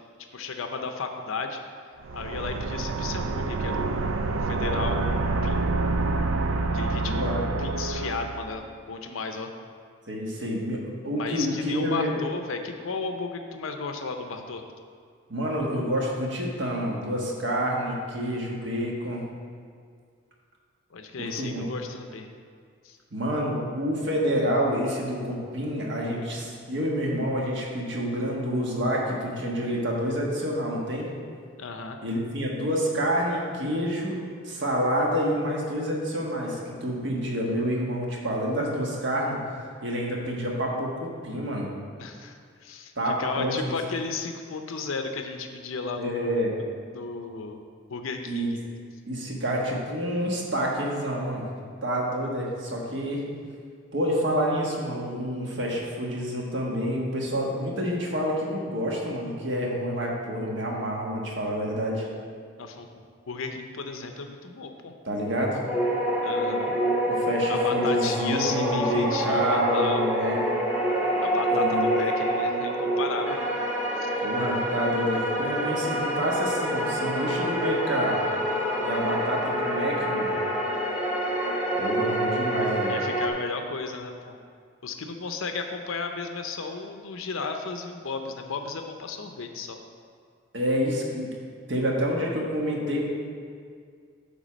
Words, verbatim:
Tipo, eu chegava da faculdade, aí eu ia lá e pedia serviço hambúrguer, que era o federal, o pin. Aquele que tipo, um pin desfiado, mano, era bom demais, ó. Sei, sei. O Mas que, que nem o Bartô, velho. Que, qual o hambúrguer que tu mais gosta lá do Bartô? Mano, eu gosto do Titã, duas carnes, queijo, bacon, Pode crer, esse muito aí que eu bom. gosto também. Mano, o federal, esse do Cupim, a gente, eu e meu irmão, a gente pediu o Grandoso lá, que tu tinha direito a dois adicional, não tem? Aham. Ele vinha duas carnes, queijo, salada e mais dois adicionais que tu pedia. Meu irmão, tipo, além das duas carnes, ele ainda pedia pra pôr cupim, mano. Tá, Ficava como se tipo fosse. aquele cinco ponto zero que a gente pedia lá no, É, no Burger King. e, e ficar tipo um stackerzão, mano. Tá doido, é? Só que, pô, e falar nisso, mano, um fast foodzinho também. O pessoal, muita gente fala que não gosta, mano, que é ruim, mas, pô, eu me amarro, vou te falar a verdade. Nossa, o Burger King, por exemplo, é muito bom, pô. Tá ligado? Aham. Um fast A batatinha assim, bem foodzinho, feitinha e pá, tal. é. A batata do Mac é, é incomparável. Mano, tá doido. Pra mim, se botasse assim, o sanduíche do B K e a batata do Mac, mano, porra, bom demais, Ia velho. ficar a melhor coisa, né, pô? Os que não conseguem acompanhar mesmo é só o, o Girafas e o Bob's, né? Bob's é bom pra sorvete só. É isso. Teve até um dia que eu comentei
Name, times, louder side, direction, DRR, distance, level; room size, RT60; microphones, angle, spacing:
voice 1, 0.3-1.6 2.1-5.1 5.4-5.6 6.7-7.1 7.6-9.5 11.2-14.6 20.9-22.3 22.8-23.0 31.6-32.0 42.0-46.4 46.9-47.6 47.9-48.6 62.6-64.9 66.2-66.8 67.5-70.1 71.2-73.4 74.0-74.1 82.8-84.4 84.8-89.8, left 4 dB, 75° left, 5 dB, 0.6 m, -34 dB
sound 1, 2.0-8.5, right 3 dB, 80° right, 0.5 m, -27 dB
voice 2, 7.0-7.4 10.1-12.1 15.3-19.2 21.2-21.6 23.1-31.1 32.0-34.2 34.4-39.4 39.8-41.7 43.0-43.5 46.0-46.5 48.3-48.5 49.1-51.4 51.8-53.2 53.9-62.1 65.0-65.6 67.1-70.4 71.5-71.9 74.2-78.2 78.8-80.3 81.8-82.9 90.5-91.3 91.7-93.0, equal, 55° right, -2 dB, 1.3 m, -28 dB
sound 2, 65.7-83.3, equal, 5° right, 1.1 m, -26 dB
9.1 x 3.6 x 6.2 m, 2.1 s
head